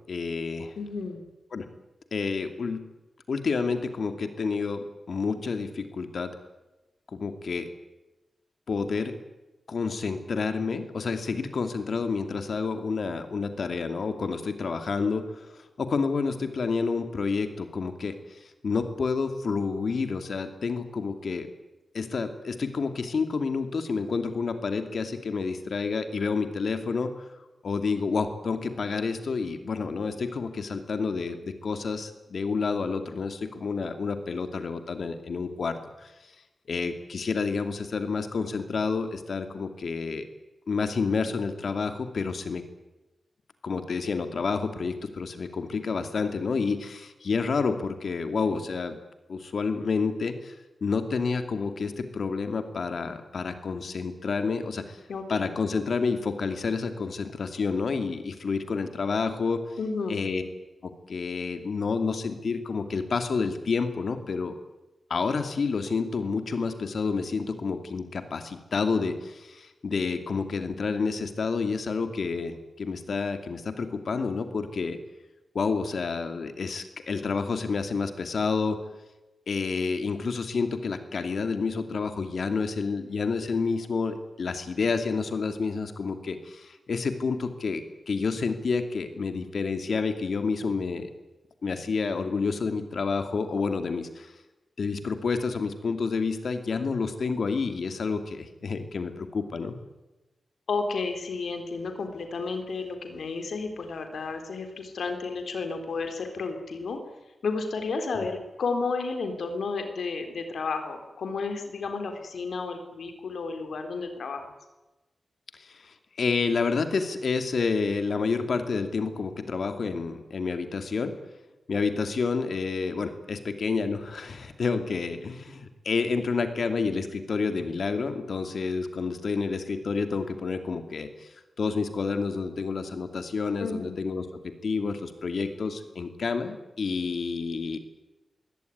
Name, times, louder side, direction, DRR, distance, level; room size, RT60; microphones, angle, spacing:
voice 1, 0.1-0.7 1.5-1.6 2.1-2.8 3.3-6.3 7.1-7.7 8.7-9.1 9.7-18.1 18.6-21.5 21.9-27.1 27.6-36.1 36.7-40.2 40.7-42.6 43.6-49.0 49.3-50.5 50.8-55.0 55.3-59.6 60.1-60.4 61.1-64.5 65.1-75.0 75.5-78.8 79.5-91.1 91.6-94.3 94.8-99.8 108.1-108.2 115.7-121.1 121.7-131.3 131.6-137.8, left 4 dB, 70° left, 8 dB, 2.7 m, -29 dB
voice 2, 0.8-1.2 55.1-55.5 59.8-60.2 100.7-107.0 107.4-114.5 133.6-134.1, left 4 dB, 85° left, 6 dB, 3.7 m, -32 dB
23.0 x 17.0 x 9.6 m, 1.1 s
wide cardioid pair, 90°, 0 cm